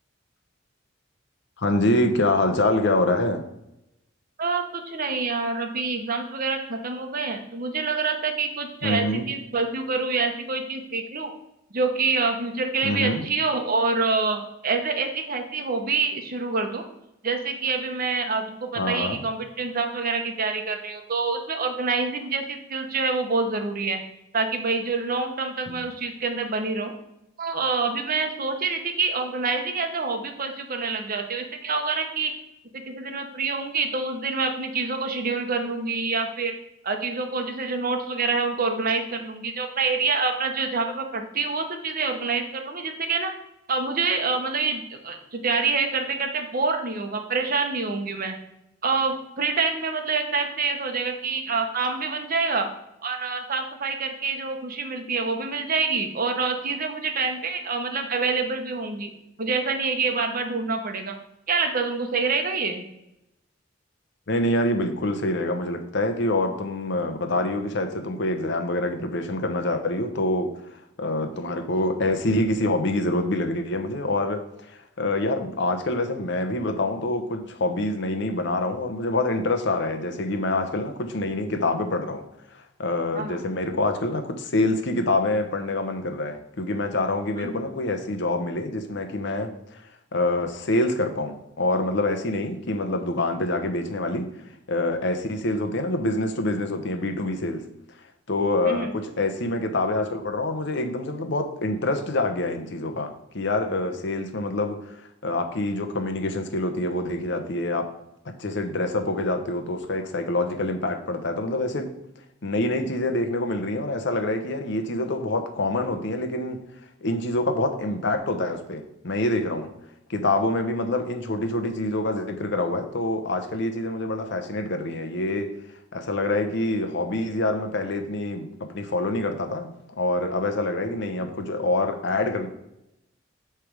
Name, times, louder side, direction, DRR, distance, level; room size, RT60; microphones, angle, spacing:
voice 1, 1.6-3.4 8.8-9.3 12.8-13.2 18.8-19.2 25.7-25.8 64.3-70.5 71.0-82.3 82.5-89.8 90.1-94.3 94.7-97.6 98.3-107.9 108.2-111.9 112.4-116.6 117.0-119.7 120.1-125.5 125.9-132.5, left 2 dB, 65° left, 6 dB, 0.9 m, -26 dB
voice 2, 4.4-11.3 11.7-16.8 17.2-24.0 24.3-26.9 27.4-32.3 32.8-36.5 36.8-43.3 43.7-48.3 48.8-52.7 53.0-59.1 59.4-61.1 61.5-62.8 83.1-83.4 87.4-87.6 98.7-98.9, right 4 dB, 45° right, 5 dB, 1.0 m, -26 dB
8.3 x 3.4 x 6.1 m, 0.84 s
head